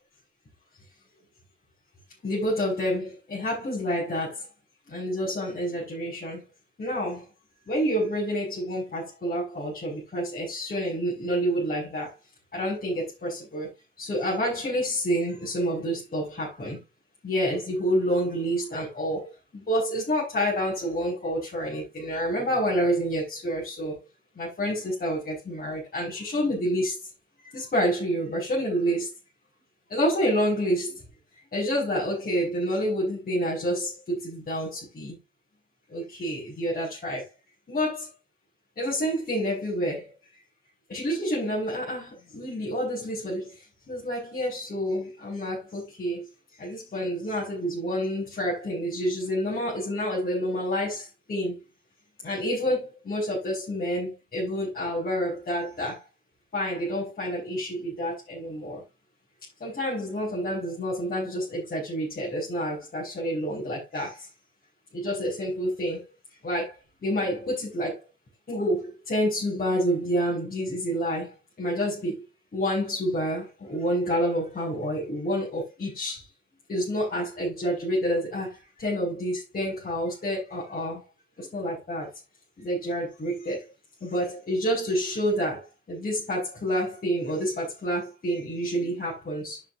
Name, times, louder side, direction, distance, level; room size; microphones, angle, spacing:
voice 1, 2.2-4.4 4.9-6.4 6.8-7.2 7.7-12.2 12.5-13.7 14.0-16.8 17.2-24.0 24.3-27.0 27.5-29.1 29.9-31.0 31.5-35.2 35.9-37.3 37.7-38.1 38.8-40.1 40.9-46.2 46.6-51.6 52.2-56.0 56.5-58.8 59.6-64.3 64.9-66.0 66.4-68.0 68.5-72.2 72.5-76.2 76.7-81.0 81.4-82.1 82.6-83.7 84.0-89.6, equal, 30° left, 6.8 m, -28 dB
12.5 x 7.6 x 2.8 m
figure-of-eight pair, 50°, 31 cm